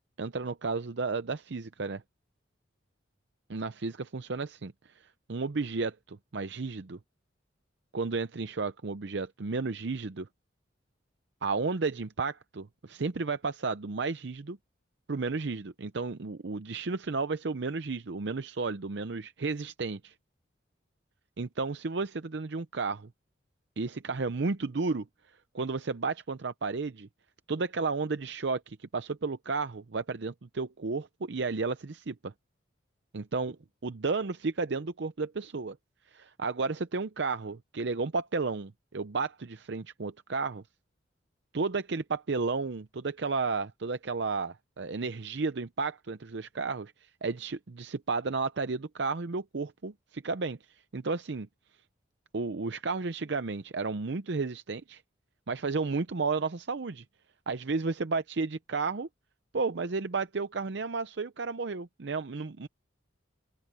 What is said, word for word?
entra no caso da, da física, né? Na física funciona assim: um objeto mais rígido, quando entra em choque um objeto menos rígido, a onda de impacto sempre vai passar do mais rígido para o menos rígido. Então, o, o destino final vai ser o menos rígido, o menos sólido, o menos resistente. Então, se você está dentro de um carro e esse carro é muito duro, quando você bate contra uma parede, toda aquela onda de choque que passou pelo carro vai para dentro do teu corpo e ali ela se dissipa. Então, o dano fica dentro do corpo da pessoa. Agora, se eu tenho um carro que ele é igual um papelão, eu bato de frente com outro carro, todo aquele papelão, toda aquela, toda aquela eh, energia do impacto entre os dois carros é dis- dissipada na lataria do carro e meu corpo fica bem. Então, assim, o- os carros de antigamente eram muito resistentes, mas faziam muito mal à nossa saúde. Às vezes você batia de carro, pô, mas ele bateu, o carro nem amassou e o cara morreu. Nem, am- não-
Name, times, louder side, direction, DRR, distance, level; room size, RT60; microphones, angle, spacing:
voice 1, 0.2-2.0 3.5-4.9 5.3-7.0 7.9-10.3 11.4-14.6 15.1-20.1 21.4-23.1 23.8-25.0 25.5-27.1 27.5-32.3 33.1-33.6 33.8-35.8 36.1-40.6 41.5-51.5 52.3-55.0 55.5-57.0 57.5-59.1 59.5-62.7, right 4 dB, 65° right, 0.6 m, -33 dB
open air
head